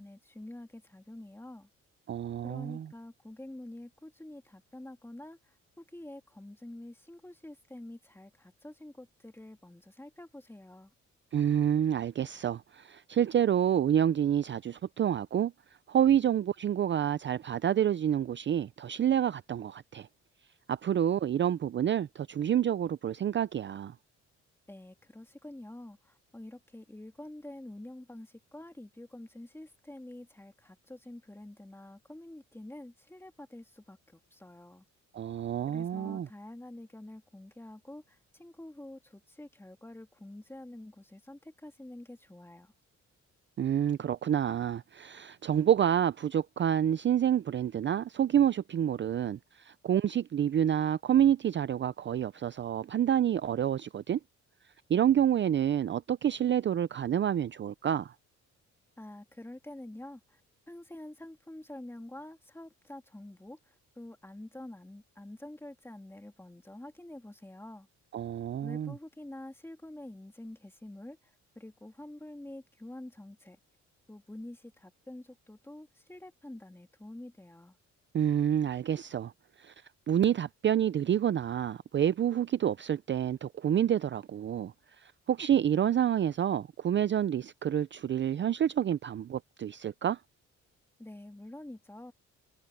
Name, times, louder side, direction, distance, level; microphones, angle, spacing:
voice 1, 0.0-1.7 2.4-10.9 24.7-34.9 35.7-42.7 59.0-60.4 60.7-67.9 68.6-73.6 74.1-77.8 91.0-92.1, left 1 dB, 10° left, 2.3 m, -47 dB
voice 2, 2.1-2.9 11.3-15.5 15.9-20.1 20.7-23.9 35.1-36.3 43.6-54.2 54.9-58.1 68.1-68.9 78.1-79.3 79.6-79.7 80.1-90.2, right 10 dB, 40° right, 0.5 m, -28 dB
cardioid pair, 90°, 30 cm